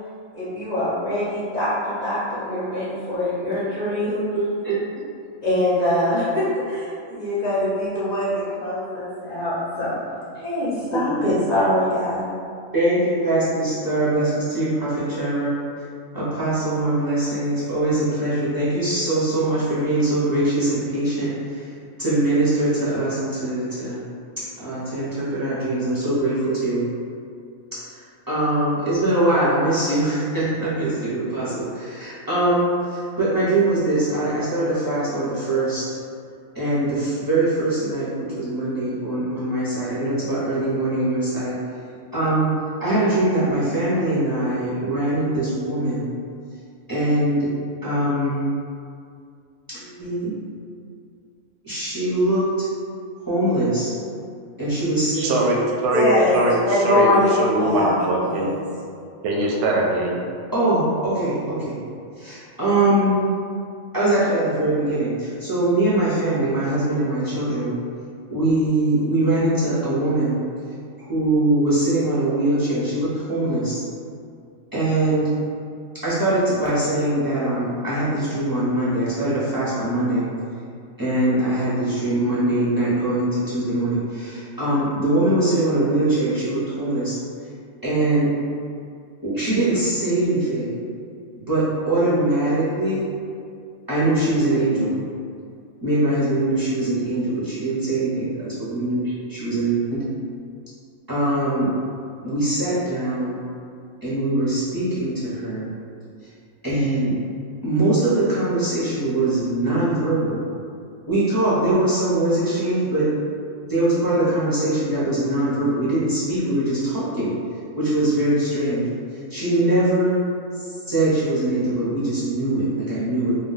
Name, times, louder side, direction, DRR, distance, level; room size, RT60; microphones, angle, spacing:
voice 1, 0.3-4.2 5.4-12.2 55.9-56.3 56.6-58.0 58.2-58.6, left 1 dB, 50° left, -10 dB, 0.5 m, -23 dB
voice 2, 4.1-4.7 10.9-11.6 12.7-15.5 16.1-21.7 22.0-24.0 24.6-26.9 27.7-28.0 28.3-35.8 36.5-41.5 42.1-42.5 42.8-46.1 46.9-47.5 47.8-48.4 49.7-50.3 51.6-52.7 53.3-53.9 54.6-55.4 60.5-61.8 62.2-63.3 63.9-67.7 68.3-70.4 71.0-73.8 74.7-75.3 76.0-80.2 81.0-87.2 87.8-88.3 89.2-90.8 91.5-93.0 93.9-95.0 95.8-100.0 101.1-101.7 102.2-103.4 104.0-105.7 106.6-107.2 107.6-110.4 111.1-113.0 113.7-117.3 117.7-118.8 119.3-120.1 120.9-123.3, right 1 dB, 25° right, -11 dB, 0.4 m, -22 dB
voice 3, 55.1-56.0 56.3-57.1 57.4-58.5 59.2-60.2, right 2 dB, 70° right, -1 dB, 0.8 m, -22 dB
2.3 x 2.2 x 3.8 m, 2.4 s
omnidirectional pair, 1.4 m